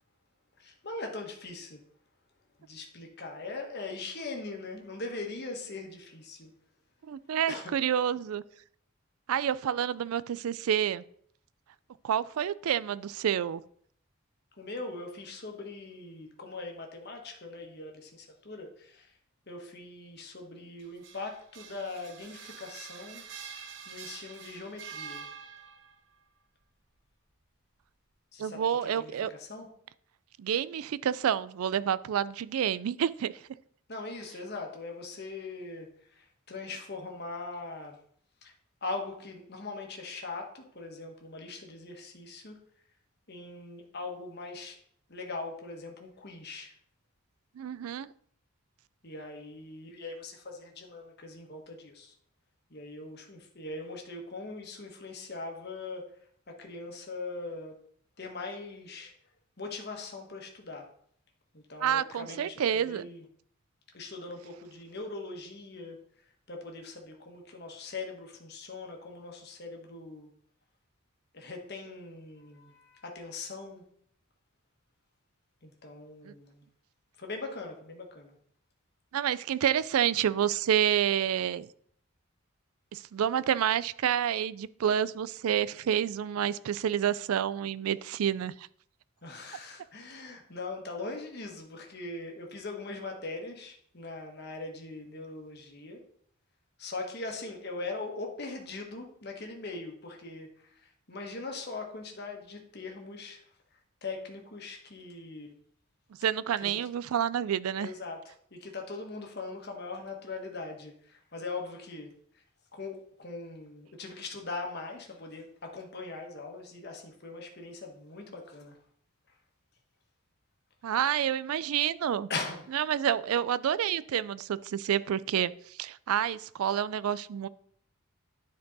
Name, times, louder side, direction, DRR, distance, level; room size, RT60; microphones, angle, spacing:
voice 1, 0.6-1.8 2.6-6.5 7.5-7.7 14.6-19.1 19.5-23.2 23.9-25.3 28.3-29.7 33.9-38.0 38.4-38.5 38.8-42.6 43.3-44.8 45.1-46.7 49.0-52.1 52.7-56.1 56.5-57.8 58.2-59.1 59.6-60.9 61.5-63.2 63.9-66.0 66.5-70.3 71.3-73.8 75.6-76.6 77.2-78.3 89.2-96.0 96.8-103.4 103.7-105.5 106.6-106.8 107.8-108.2 108.5-112.1 112.7-118.8 122.3-122.6, left 3 dB, 50° left, 2 dB, 1.4 m, -41 dB
voice 2, 7.0-8.4 9.3-11.0 12.0-13.6 28.4-29.3 30.4-33.4 47.6-48.1 61.8-63.0 76.2-76.3 79.1-81.7 82.9-88.7 106.2-107.9 120.8-122.3 122.7-127.5, right 9 dB, 80° right, 18 dB, 0.3 m, -29 dB
sound 1, 20.8-26.0, right 6 dB, 55° right, 0.9 m, -46 dB
10.5 x 4.4 x 4.0 m, 0.64 s
head